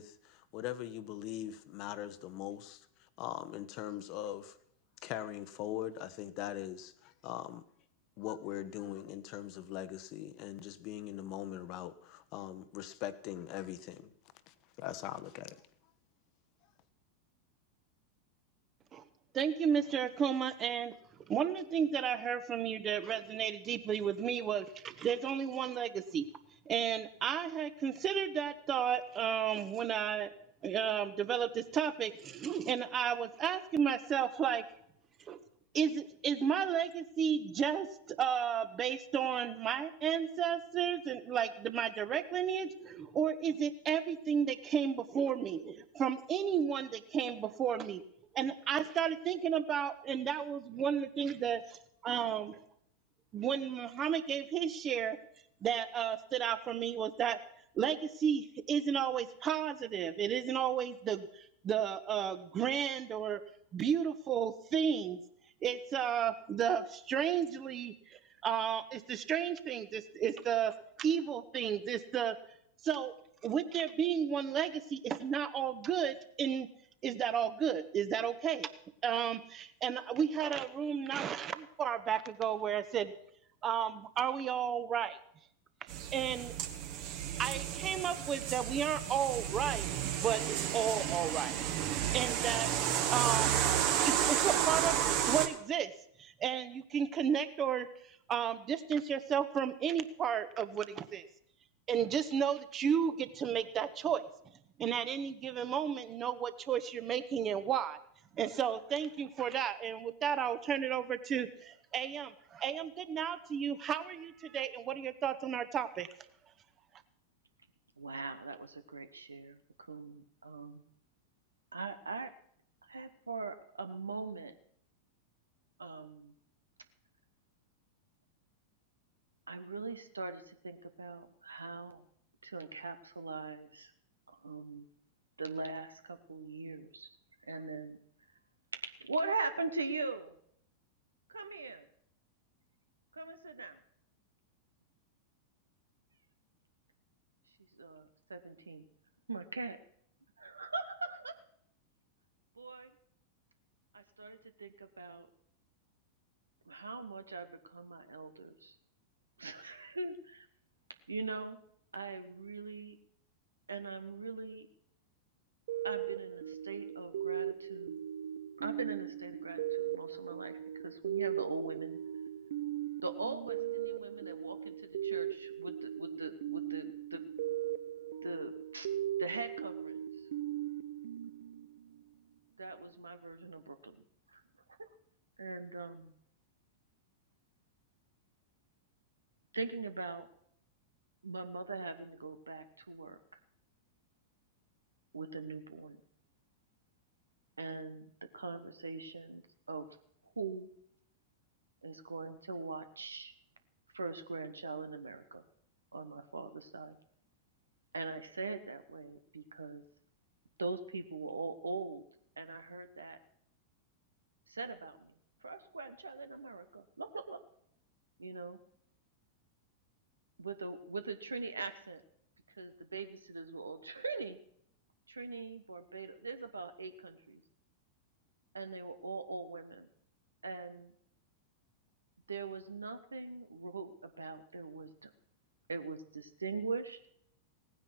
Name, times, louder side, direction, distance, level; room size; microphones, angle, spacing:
voice 1, 0.0-2.9 3.2-4.6 5.0-7.6 8.2-14.1 14.5-15.6, left 12 dB, 40° left, 1.0 m, -41 dB
voice 2, 19.3-20.9 21.3-26.3 26.6-30.3 30.6-34.6 35.2-35.4 35.7-48.0 48.3-52.6 53.3-55.2 55.6-57.4 57.7-63.4 63.7-65.2 65.6-72.3 72.8-73.1 73.4-76.7 77.0-78.7 79.0-83.1 83.6-85.2 86.1-86.5 87.4-90.4 90.7-91.5 91.8-92.7 93.1-93.6 94.0-95.9 96.2-101.2 101.9-104.2 104.8-108.0 108.3-116.1, right 8 dB, 30° right, 1.3 m, -33 dB
morgenstemning juni, 85.9-95.5, right 10 dB, 45° right, 1.6 m, -32 dB
voice 3, 118.0-120.8 121.7-122.3 122.8-124.5 125.8-126.3 129.5-132.0 132.4-133.9 134.3-134.9 135.4-137.2 137.4-138.0 138.8-140.4 141.3-141.9 143.1-143.8 147.8-148.9 149.3-149.8 150.4-151.4 152.6-152.9 153.9-155.3 156.7-158.8 159.4-160.5 161.1-161.6 161.9-163.0 163.7-164.7 165.8-168.0 168.6-170.6 170.8-172.0 173.0-177.2 178.2-178.9 179.2-180.1 182.6-184.0 184.3-184.4 184.8-184.9 185.4-186.1 189.5-190.3 191.2-193.2 195.1-196.0 197.6-198.1 198.3-199.9 200.4-200.7 201.8-203.3 203.9-205.4 205.9-207.0 207.9-209.8 210.6-212.0 212.4-213.2 214.5-215.1 215.4-217.4 218.2-218.6 220.4-222.0 222.5-224.4 225.1-227.4 228.5-229.9 230.4-230.9 232.3-235.1 235.7-237.1, right 3 dB, 75° right, 1.2 m, -41 dB
sound 1, 165.7-182.0, right 12 dB, 60° right, 0.5 m, -39 dB
18.0 x 9.6 x 6.1 m
figure-of-eight pair, 90°, 0 cm